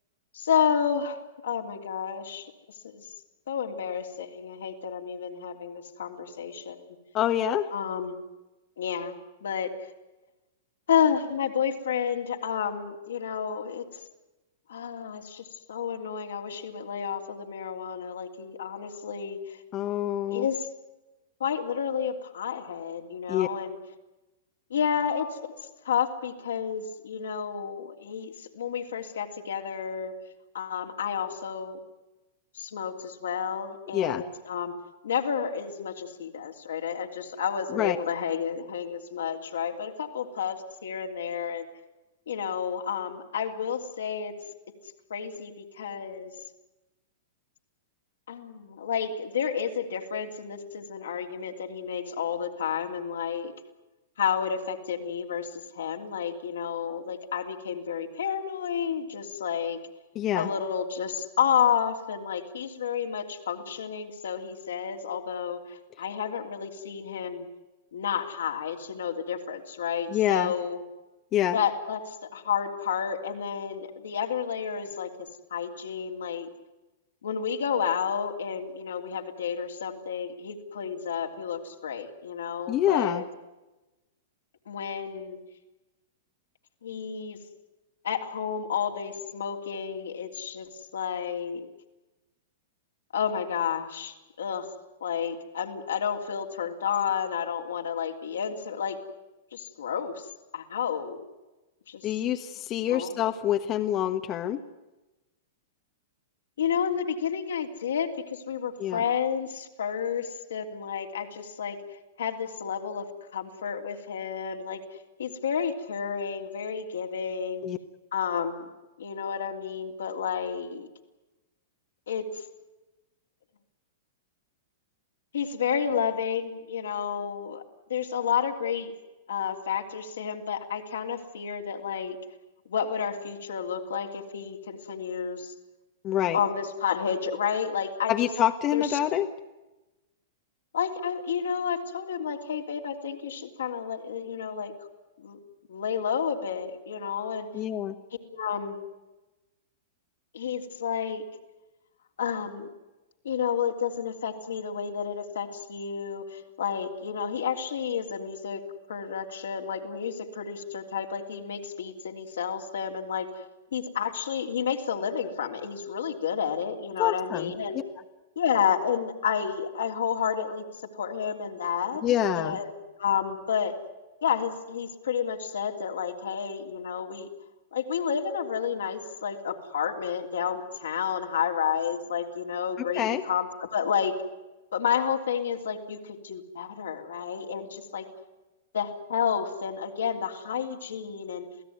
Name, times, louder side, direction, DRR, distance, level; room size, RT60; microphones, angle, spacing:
voice 1, 0.3-1.2 1.4-3.0 3.5-6.8 7.7-8.2 8.8-9.9 10.9-13.9 14.7-19.6 20.3-20.7 21.4-23.7 24.7-25.5 25.8-30.1 30.5-31.8 32.5-34.7 35.0-41.6 42.3-44.3 45.1-46.3 48.3-53.5 54.2-59.8 60.3-67.4 67.9-70.8 71.5-75.1 75.5-76.5 77.2-83.3 84.7-85.4 86.8-87.4 88.0-91.7 93.1-94.7 95.0-99.0 99.5-100.3 100.5-101.3 101.9-102.0 102.9-103.2 106.6-111.8 112.2-114.8 115.2-117.7 118.1-118.6 119.0-120.9 122.1-122.4 125.3-127.6 127.9-128.9 129.3-132.2 132.7-135.5 136.3-138.3 138.7-139.0 140.7-144.7 145.2-145.4 145.7-147.5 148.3-148.8 150.3-151.2 152.2-152.7 153.2-158.6 158.9-163.4 163.7-167.8 168.3-170.6 171.0-172.0 172.4-172.7 173.0-173.8 174.2-177.3 177.7-184.2 184.7-188.1 188.7-191.5, left 7 dB, 80° left, 2 dB, 3.2 m, -30 dB
voice 2, 7.1-7.7 19.7-20.5 23.3-23.5 33.9-34.2 37.7-38.0 60.1-60.5 70.1-70.5 71.3-71.6 82.7-83.2 102.0-104.6 108.8-109.0 117.6-117.8 136.0-136.4 138.1-139.3 147.5-147.9 167.0-167.5 172.0-172.6 183.0-183.2, left 11 dB, 35° left, 6 dB, 1.4 m, -26 dB
27.5 x 16.5 x 9.5 m, 1.1 s
hypercardioid pair, 115°, 0 cm